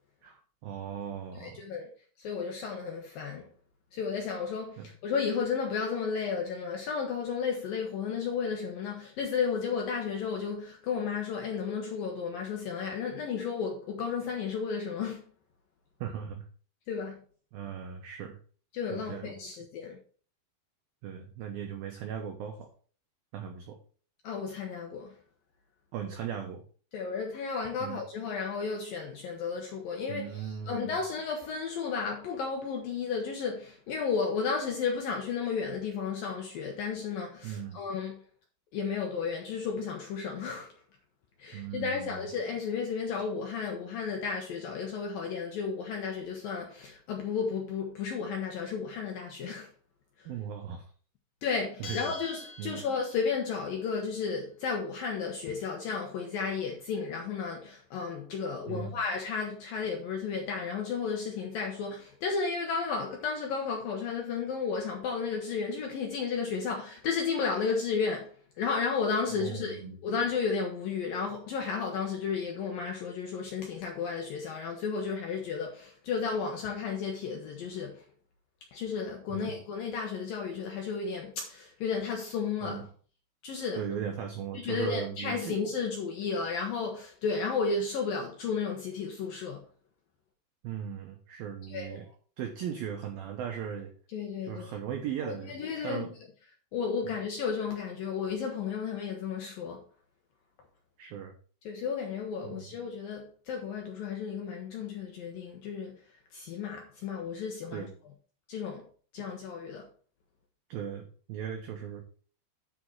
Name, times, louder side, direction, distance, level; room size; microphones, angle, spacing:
voice 1, 0.6-1.6 4.8-4.9 16.0-16.5 17.5-18.4 18.9-19.3 21.0-22.7 23.3-23.8 25.9-26.6 27.8-28.0 30.1-31.0 37.4-37.8 41.5-42.3 50.3-50.9 51.8-52.0 52.6-52.8 58.7-59.0 69.4-70.0 79.3-79.6 82.6-82.9 83.8-85.6 90.6-92.1 92.4-93.9 94.4-96.1 101.0-101.3 102.4-102.7 107.7-107.9 110.7-112.0, right 8 dB, 85° right, 2.1 m, -38 dB
voice 2, 1.4-1.9 2.2-3.5 3.9-15.3 16.9-17.2 18.7-20.0 24.2-25.1 26.9-38.2 38.7-40.7 41.4-49.7 50.2-50.3 51.4-78.0 78.7-82.9 83.4-83.8 84.5-89.6 91.7-92.1 94.1-94.7 95.2-96.1 96.7-99.8 101.7-105.9 106.3-107.9 108.5-108.9 109.1-109.9, left 5 dB, 75° left, 2.1 m, -33 dB
Bell, 51.8-53.4, left 2 dB, 55° left, 3.0 m, -45 dB
10.0 x 5.3 x 4.6 m
omnidirectional pair, 5.6 m